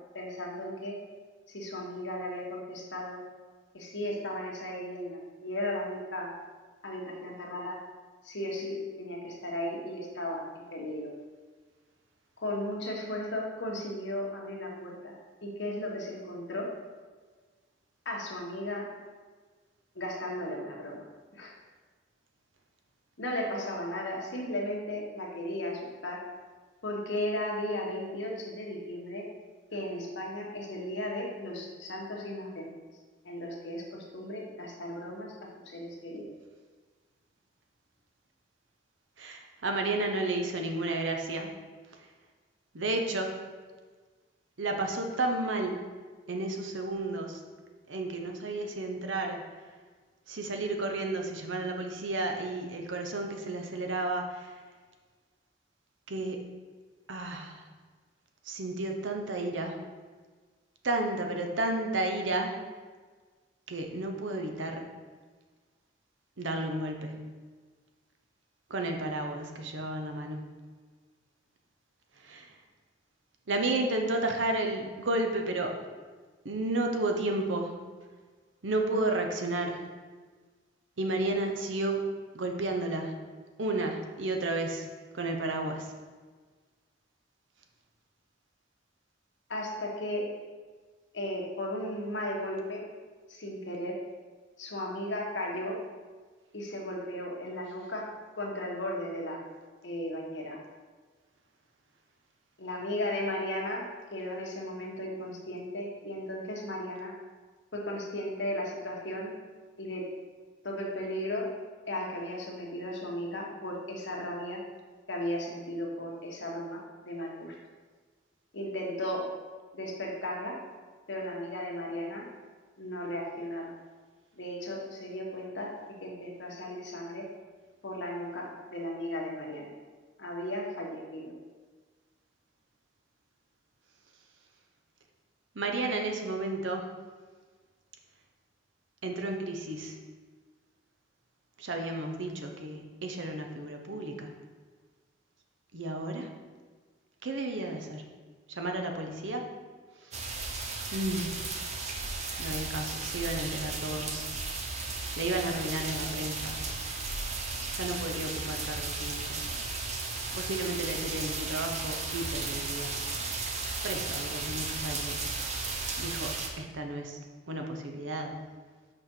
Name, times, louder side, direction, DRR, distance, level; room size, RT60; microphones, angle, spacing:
voice 1, 0.1-1.0 1.5-3.2 3.7-6.3 6.8-7.8 8.2-11.1 12.4-15.1 15.4-16.7 18.0-18.9 19.9-21.0 21.3-21.5 23.2-26.2 26.8-29.2 29.7-32.7 33.2-35.3 35.7-36.3 89.5-90.3 91.1-92.8 93.3-94.0 94.6-95.8 96.5-98.1 98.3-99.4 99.8-100.6 102.6-107.1 107.7-109.4 109.8-110.1 110.6-111.5 111.9-114.6 115.1-117.5 118.5-119.3 119.7-120.6 121.1-122.3 122.8-123.7 124.3-125.7 126.0-127.3 127.8-129.7 130.2-131.3, left 1 dB, 70° left, -1 dB, 1.3 m, -35 dB
voice 2, 39.2-41.5 42.7-43.4 44.6-45.8 46.3-47.4 47.9-49.4 50.3-54.6 56.1-56.4 57.1-57.6 58.4-59.8 60.8-62.6 63.7-64.9 66.4-67.2 68.7-70.5 72.2-72.5 73.5-75.8 76.4-77.7 78.6-79.9 81.0-82.0 82.3-83.2 83.6-84.9 85.1-85.9 135.5-136.9 139.0-140.0 141.6-144.3 145.7-146.3 147.2-148.0 148.5-149.4 150.0-150.1 150.9-151.4 152.4-154.3 155.1-156.6 157.7-159.6 160.3-162.9 163.8-165.3 166.0-167.2 167.5-168.3, right 2 dB, 80° right, 3 dB, 0.9 m, -32 dB
sound 1, 150.1-166.5, right 3 dB, 35° right, 0.7 m, -35 dB
6.1 x 4.9 x 4.5 m, 1.4 s
head